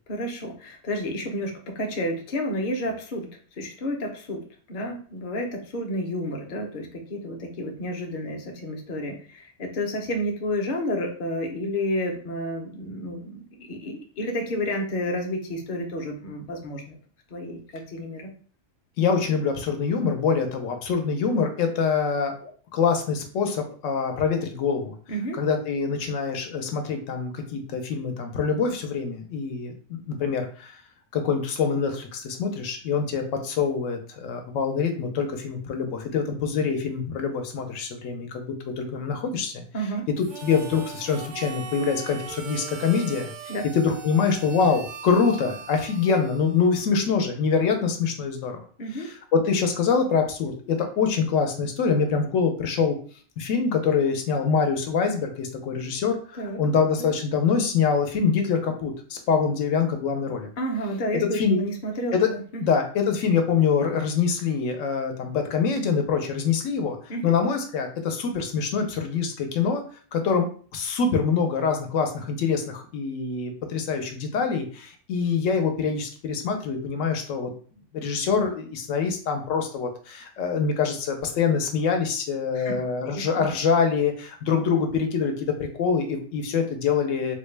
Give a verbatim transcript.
Хорошо. Подожди, еще немножко покачаю эту тему, но есть же абсурд. Существует абсурд, да? Бывает абсурдный юмор, да, то есть какие-то вот такие вот неожиданные совсем истории. Это совсем не твой жанр, э, или, э, ну, и- и- или такие варианты развития истории тоже м, возможны в твоей картине мира? Я очень люблю абсурдный юмор. Более того, абсурдный юмор- это классный способ, а, проветрить голову. Мгм. Когда ты начинаешь, э, смотреть там какие-то фильмы там про любовь все время и, н например, какой-нибудь условный Netflix ты смотришь, и он тебе подсовывает, э, по алгоритму только фильмы про любовь. И ты в этом пузыре фильмы про любовь смотришь все время, и как будто бы только в нем находишься. Ага. И тут тебе вдруг совершенно случайно появляется какая-то абсурдистская комедия, и Да. ты вдруг понимаешь, что вау, круто, офигенно, ну ну и смешно же, невероятно смешно и здорово. Мгм. Вот ты еще сказала про абсурд. Это очень классная история. Мне прям в голову пришел фильм, который снял Мариус Вайсберг, есть такой режиссер. Так. Он да- достаточно давно снял фильм «Гитлер капут» с Павлом Деревянко в главной роли. Ага, да, я Этот слышала, фильм, не смотрела. это, Мгм. да, этот фильм, я помню, р- разнесли, э, там, Бэдкомедиан и прочее, разнесли его, но, Мгм. на мой взгляд, это супер смешное абсурдистское кино, в котором супер много разных классных, интересных и потрясающих деталей, и я его периодически пересматриваю и понимаю, что вот режиссер и сценарист там просто вот, э, мне кажется, постоянно смеялись, э, рж- Прикольно. ржали, друг другу перекидывали какие-то приколы, и, и все это делали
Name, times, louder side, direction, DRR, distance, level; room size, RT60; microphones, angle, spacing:
voice 1, 0.1-3.3 3.6-4.4 4.7-17.0 17.3-18.3 25.1-25.4 39.7-40.1 43.5-43.7 48.8-49.1 56.4-56.6 60.6-62.6 67.1-67.3 82.5-82.8 83.1-83.4, equal, 50° left, 2 dB, 0.7 m, -30 dB
voice 2, 19.0-24.9 25.4-30.8 31.1-39.6 40.1-40.2 40.4-43.3 43.6-48.6 49.0-53.0 53.4-56.2 56.6-60.5 61.2-61.6 62.1-62.3 62.6-67.0 67.2-69.8 70.1-70.5 70.7-77.5 77.9-87.4, left 5 dB, 80° left, 4 dB, 1.0 m, -25 dB
Harmonica, 40.2-47.1, right 6 dB, 55° right, 0.6 m, -40 dB
3.7 x 2.1 x 3.2 m, 0.43 s
omnidirectional pair, 1.3 m